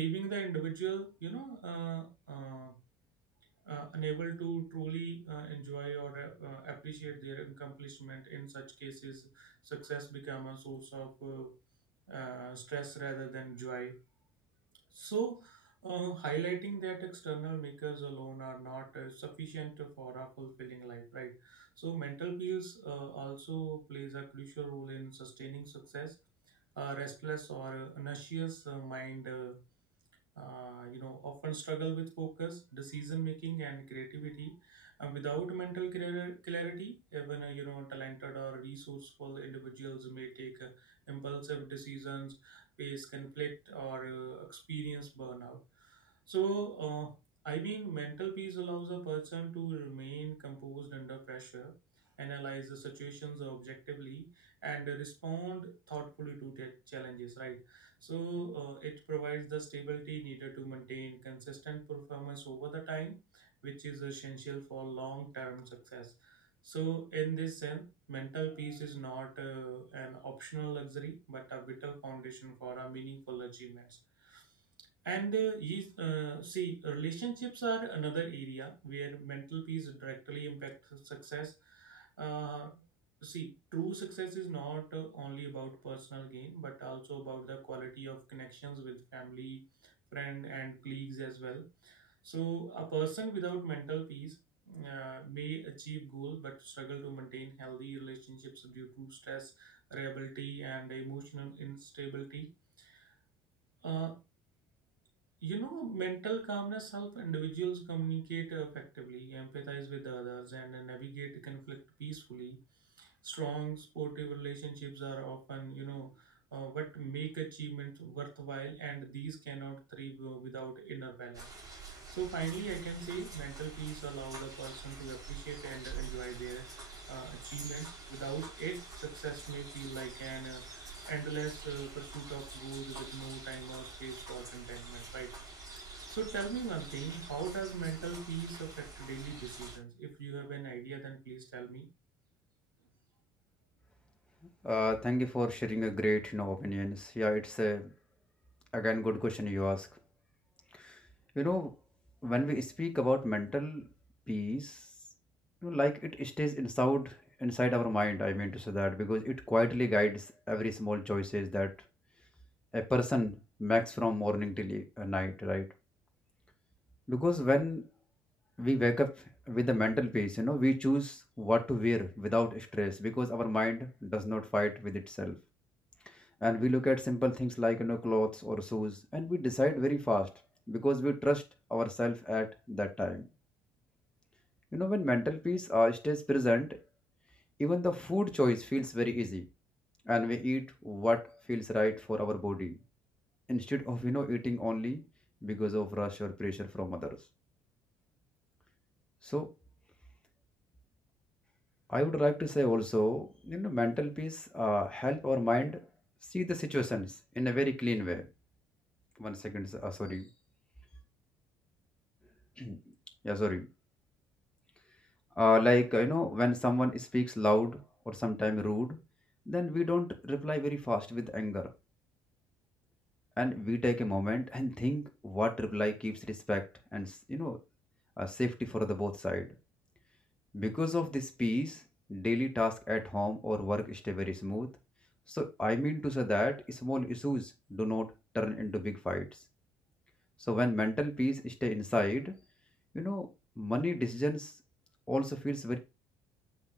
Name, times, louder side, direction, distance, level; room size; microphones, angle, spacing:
voice 1, 0.0-2.8 3.6-11.5 12.1-14.0 14.9-26.1 26.8-29.6 30.4-46.0 46.3-47.1 47.4-51.7 52.2-74.4 75.0-82.7 83.2-94.4 94.7-102.5 102.8-103.1 103.8-104.2 105.4-112.6 113.0-121.5 121.9-135.3 135.7-141.9, right 7 dB, 80° right, 2.5 m, -40 dB
sound 1, 121.3-139.8, right 4 dB, 30° right, 5.1 m, -47 dB
voice 2, 144.6-147.9 148.7-149.9 150.8-151.0 151.3-151.7 152.2-153.8 154.3-154.9 155.6-161.7 162.7-165.7 167.1-167.8 168.6-175.4 176.4-180.3 180.7-181.4 181.7-183.3 184.7-186.8 187.6-189.4 190.1-192.7 193.5-195.0 195.4-197.1 199.2-199.5 201.9-205.8 206.3-208.3 209.2-210.3 212.6-212.8 213.2-213.7 215.4-219.0 219.5-221.7 223.4-227.6 228.2-229.5 230.5-231.8 232.1-234.7 235.3-238.1 238.3-239.3 240.5-242.3 242.9-243.3 243.6-244.5 245.1-245.8, left 1 dB, 10° left, 2.5 m, -31 dB
7.1 x 6.3 x 4.1 m
figure-of-eight pair, 55°, 11 cm